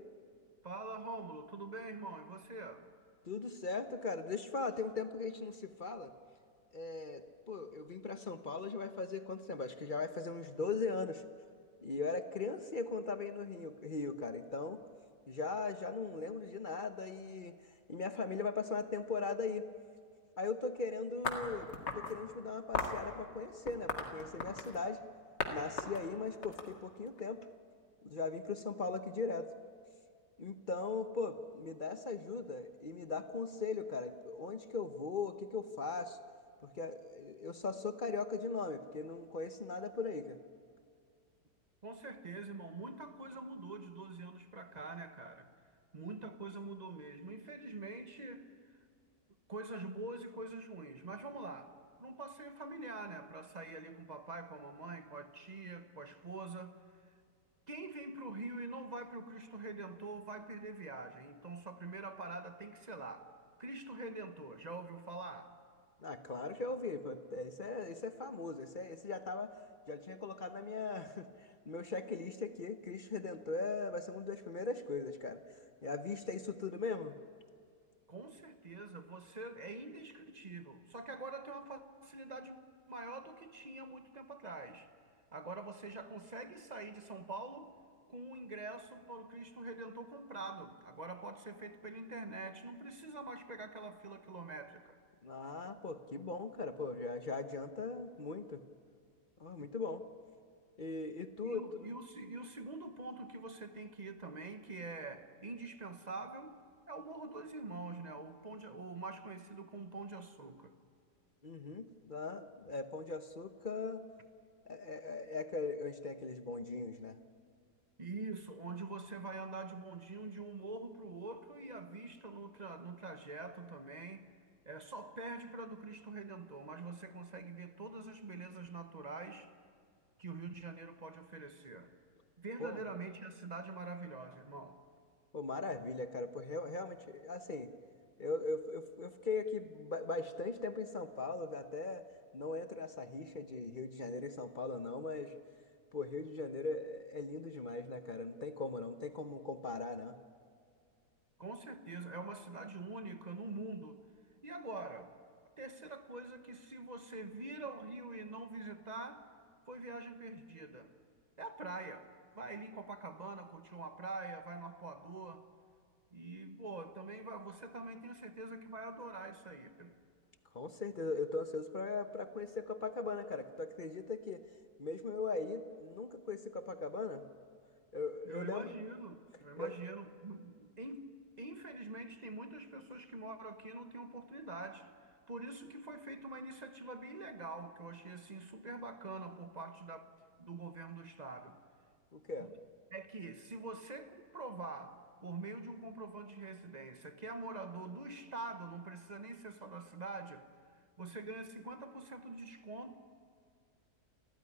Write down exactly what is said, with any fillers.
Fala, Rômulo, tudo bem, irmão? E você? Tudo certo, cara. Deixa eu te falar, tem um tempo que a gente não se fala. É, pô, eu vim pra São Paulo já vai fazer quanto tempo? Acho que já vai fazer uns doze anos. E eu era criancinha quando tava aí no Rio, Rio, cara. Então, já, já não lembro de nada e, e minha família vai passar uma temporada aí. Aí eu tô querendo, tô querendo te dar uma passeada pra conhecer, né? Pra conhecer minha cidade. Nasci aí, mas, pô, fiquei pouquinho tempo. Já vim pro São Paulo aqui direto. Então, pô, me dá essa ajuda e me dá conselho, cara. Onde que eu vou, o que que eu faço? Porque eu só sou carioca de nome, porque não conheço nada por aí, cara. Com certeza, irmão. Muita coisa mudou de doze anos pra cá, né, cara? Muita coisa mudou mesmo. Infelizmente, coisas boas e coisas ruins. Mas vamos lá. Um passeio familiar, né? Pra sair ali com o papai, com a mamãe, com a tia, com a esposa. Quem vem pro Rio e não vai pro Cristo Redentor vai perder viagem. Então, sua primeira parada tem que ser lá. Cristo Redentor. Já ouviu falar? Ah, claro que eu ouvi, isso é, isso é famoso, isso, é, isso já tava, já tinha colocado na minha, no meu checklist aqui, Cristo Redentor é, vai ser uma das primeiras coisas, cara. E a vista é isso tudo mesmo? Com certeza, você é indescritível, só que agora tem uma facilidade maior do que tinha muito tempo atrás. Agora você já consegue sair de São Paulo com o ingresso para o Cristo Redentor comprado, agora pode ser feito pela internet, não precisa mais pegar aquela fila quilométrica. Ah, pô, que bom, cara. Pô, já, já adianta muito. Ah, muito bom. E, e tu... E, tu... E, o, e o segundo ponto que você tem que ir também, que é indispensável, é o Morro dos Irmãos, né? O, pão de, o mais conhecido como Pão de Açúcar. Uhum, tá. É, Pão de Açúcar é, é, é, é onde tem aqueles bondinhos, né? Isso, onde você vai andar de bondinho de um morro para o outro e a vista no, tra, no trajeto também... É, só perde para do Cristo Redentor, mas você consegue ver todas as belezas naturais que o Rio de Janeiro pode oferecer. Verdadeiramente, pô, é a cidade maravilhosa, irmão. Pô, maravilha, cara. Pô, realmente, assim, eu, eu, eu, eu fiquei aqui bastante tempo em São Paulo, até não entro nessa rixa de Rio de Janeiro e São Paulo não, mas, pô, Rio de Janeiro é, é lindo demais, né, cara? Não tem como não, não tem como comparar, não. Com certeza, é uma cidade única no mundo. E agora, terceira coisa que se você vir ao Rio e não visitar, foi viagem perdida. É a praia. Vai ali em Copacabana, curtir uma praia, vai no Arpoador. E, pô, também vai, você também tenho certeza que vai adorar isso aí. Com certeza, eu tô ansioso pra, pra conhecer Copacabana, cara. Tu acredita que mesmo eu aí nunca conheci Copacabana? Eu, eu, eu imagino, eu imagino. Em Infelizmente, tem muitas pessoas que moram aqui e não têm oportunidade. Por isso que foi feita uma iniciativa bem legal, que eu achei assim super bacana por parte da, do governo do estado. O quê? É que se você comprovar, por meio de um comprovante de residência, que é morador do estado, não precisa nem ser só da cidade, você ganha cinquenta por cento de desconto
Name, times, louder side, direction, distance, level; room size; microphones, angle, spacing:
voice 1, 0.6-2.9 41.8-45.5 45.9-48.8 49.5-56.8 57.7-63.3 63.6-65.5 78.1-82.6 82.9-84.9 85.3-87.7 88.1-95.0 101.4-106.6 106.9-110.8 118.0-124.3 124.6-129.5 130.2-132.0 132.4-134.8 151.4-154.0 154.4-155.2 155.6-159.3 159.7-160.9 161.4-162.1 162.3-165.4 166.1-170.0 178.3-181.1 181.4-190.1 190.4-191.6 192.9-200.5 201.0-202.9, right 3 dB, 30° right, 0.9 m, -45 dB
voice 2, 3.2-6.1 6.7-11.2 11.8-14.8 15.3-17.5 17.9-19.7 20.4-25.0 25.5-27.5 28.0-29.5 30.4-36.2 36.6-40.4 66.0-69.5 69.9-75.4 75.8-77.2 95.2-98.6 99.4-100.0 100.8-101.6 111.4-114.0 114.7-117.2 132.6-132.8 135.3-137.7 138.2-142.0 142.3-145.3 145.9-150.2 170.5-174.4 174.8-177.3 177.9-178.7 179.6-179.8 192.1-192.5, left 4 dB, 40° left, 0.8 m, -39 dB
sound 1, 21.2-22.1 22.7-23.0 23.7-24.8 25.4-25.5 25.8-27.2, left 4 dB, 75° left, 2.6 m, -37 dB
29.0 x 14.5 x 9.9 m
omnidirectional pair, 1.9 m